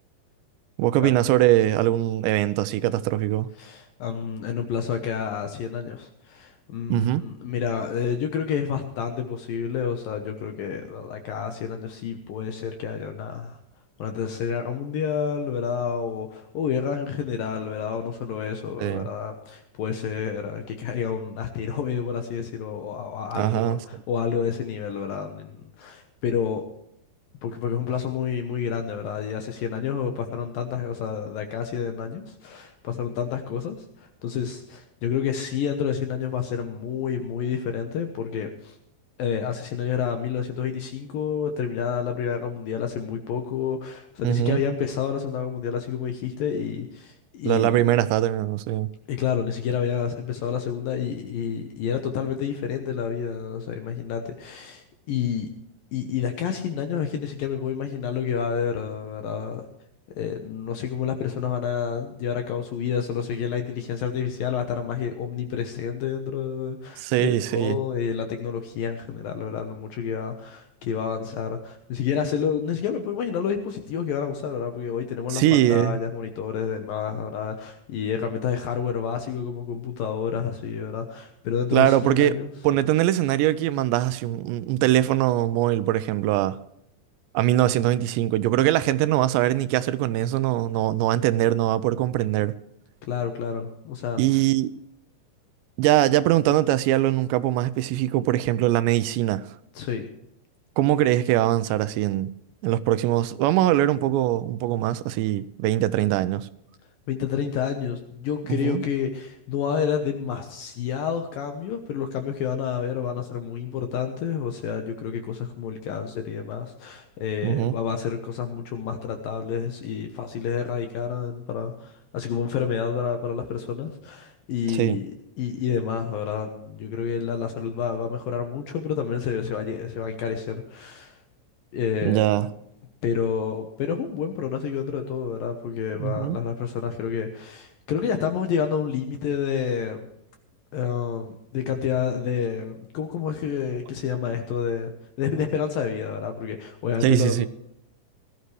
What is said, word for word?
¿Vos qué opinás sobre algún evento así catastrófico? am, en un plazo de que a cien años. Ujú. Mm, mira, eh, yo creo que es bastante posible, o sea, yo creo que de acá a cien años sí puede ser que haya una, una tercera guerra mundial, ¿verdad? O, o guerra en general, ¿verdad? O no solo eso, Sí. ¿verdad? Puede ser que caiga un asteroide, por así decirlo, o, o Ajá, algo, sí. o algo de ese nivel, ¿verdad? Pero porque, porque es un plazo muy, muy grande, ¿verdad? Y hace cien años pasaron tantas cosas, de acá a cien años, pasaron tantas cosas. Entonces, yo creo que sí, dentro de cien años va a ser muy, muy diferente, porque eh, hace cien años era mil novecientos veinticinco, terminada la Primera Guerra Mundial hace muy poco, o sea, ni siquiera Ujú. había empezado la Segunda Guerra Mundial, así como dijiste, y, La, la y primera está terminando, sí. y claro, ni siquiera había empezado la Segunda, y, y, y era totalmente diferente la vida, o sea, imagínate. Y, y, y de acá a cien años es que ni siquiera me puedo imaginar lo que va a haber, ¿verdad? Eh, no sé cómo las personas van a llevar a cabo su vida, solo sé que la inteligencia artificial va a estar más que omnipresente dentro de, de Sí, sí. todo, eh, la tecnología en general, ¿verdad? Lo mucho que va, que va a avanzar. Ni siquiera hacerlo, ni siquiera me puedo imaginar los dispositivos que van a usar, ¿verdad? Porque hoy tenemos las Sí, eh, pantallas, monitores, demás, ¿verdad? Y herramientas de hardware básico como computadoras, así, ¿verdad? Pero dentro de claro, cien porque años... ponete en el escenario de que mandás así un, un- un teléfono móvil, por ejemplo, a, a mil novecientos veinticinco. Yo creo que la gente no va a saber ni qué hacer con eso, no, no, no va a entender, no va a poder comprender. Claro, claro. O sea, Y ya, ya preguntándote así algo en un campo más específico, por ejemplo, la medicina. sí. ¿Cómo crees que va a avanzar así en, en los próximos, vamos a hablar un poco, un poco más, así veinte treinta años? veinte treinta años. Yo creo Ujú. que no va a haber demasiados cambios, pero los cambios que van a haber van a ser muy importantes. O sea, yo creo que cosas como el cáncer y demás eh, va Ujú. va a ser cosas mucho más tratables y fáciles de erradicar, eh, para, así como enfermedad para, para las personas Sí. y, y, y demás, ¿verdad? Yo creo que la, la salud va, va a mejorar mucho, pero también se, se va, a lle- se va a encarecer. Eh, Ya. pero, pero es un buen pronóstico dentro de todo, ¿verdad? Porque va- las, Ujú. las personas creo que, creo que ya estamos llegando a un límite de, eh, de cantidad de, ¿cómo, cómo es que, que se llama esto? De, de, de esperanza de vida, ¿verdad? Porque obviamente Sí, sí, los, sí.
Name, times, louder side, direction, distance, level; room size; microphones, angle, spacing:
voice 1, 0.8-3.5 6.9-7.2 18.8-19.1 23.3-24.0 44.2-44.6 47.5-48.9 67.0-67.8 75.3-76.0 81.7-82.4 82.6-86.6 87.3-92.6 94.2-94.7 95.8-99.5 100.8-102.3 102.6-106.5 108.5-108.8 117.4-117.7 124.7-125.0 132.0-132.5 136.0-136.4 147.0-147.5, right 14 dB, 85° right, 2.8 m, -22 dB
voice 2, 3.6-13.6 14.0-26.7 27.4-38.8 39.2-47.8 49.1-55.5 55.9-59.6 60.2-82.5 93.0-94.4 99.7-100.1 107.1-125.1 125.4-131.2 131.7-132.3 133.0-140.1 140.7-144.9 145.2-147.5, left 7 dB, 70° left, 2.3 m, -29 dB
19.0 x 13.0 x 3.2 m
omnidirectional pair, 5.2 m